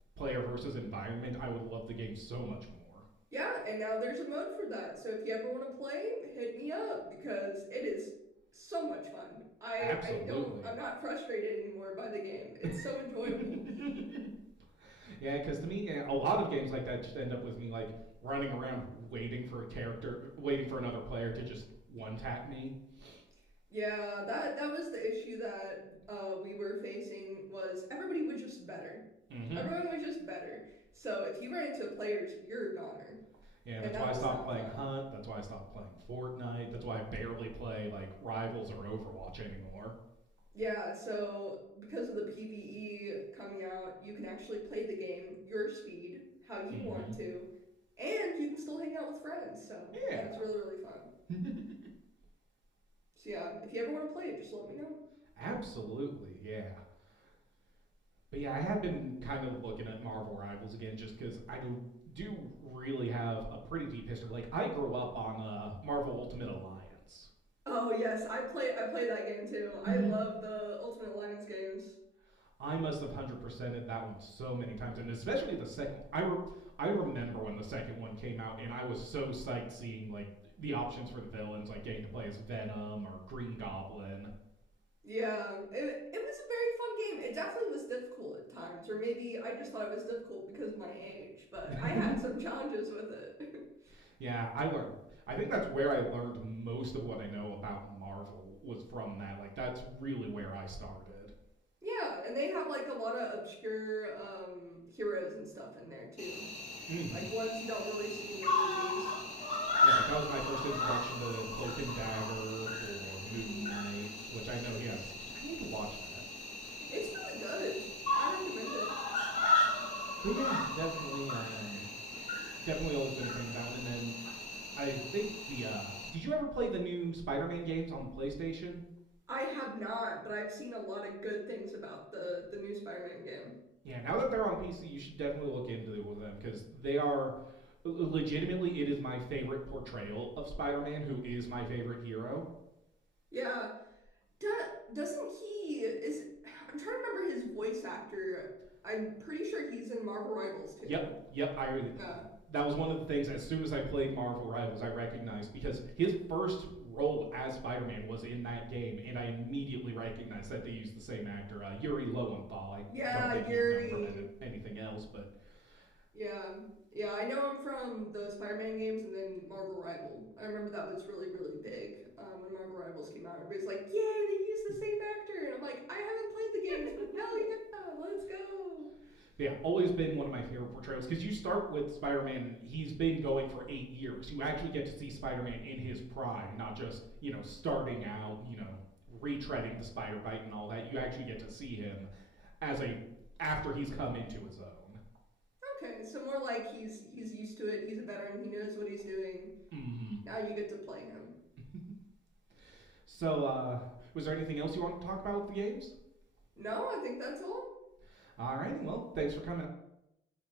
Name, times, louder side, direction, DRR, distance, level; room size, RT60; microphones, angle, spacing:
voice 1, 0.2-3.0 9.8-10.7 12.6-12.9 13.2-14.3 14.8-17.8 18.2-23.2 29.3-29.7 33.7-39.9 46.7-47.2 49.9-50.3 51.3-51.9 55.4-56.8 58.3-67.3 69.9-70.3 72.4-80.3 80.6-84.3 91.7-92.2 94.0-95.0 95.3-101.3 106.9-107.3 109.6-116.2 120.2-121.9 122.6-128.8 133.8-142.4 150.9-151.0 151.3-152.2 152.5-162.9 163.1-165.9 176.7-177.4 179.1-188.8 189.1-193.0 193.4-195.0 199.7-200.2 201.7-201.8 202.6-205.9 208.1-209.7, right 2 dB, 60° right, 1 dB, 0.6 m, -38 dB
voice 2, 3.3-8.1 8.5-13.5 23.7-29.0 29.5-30.6 30.9-33.2 33.8-34.7 40.5-47.5 48.0-51.1 53.2-55.0 67.7-71.9 85.0-94.0 101.8-106.5 107.1-109.2 113.2-113.7 116.8-117.9 118.1-118.9 129.3-133.6 143.3-143.8 144.4-148.5 148.8-151.0 152.0-152.3 162.9-164.2 166.1-178.9 195.6-199.5 200.2-201.3 206.6-207.7, equal, 15° right, -1 dB, 0.7 m, -39 dB
Cricket, 106.2-126.1, left 2 dB, 35° left, 0.6 m, -36 dB
4.5 x 2.2 x 3.1 m, 0.83 s
wide cardioid pair, 165°, 21 cm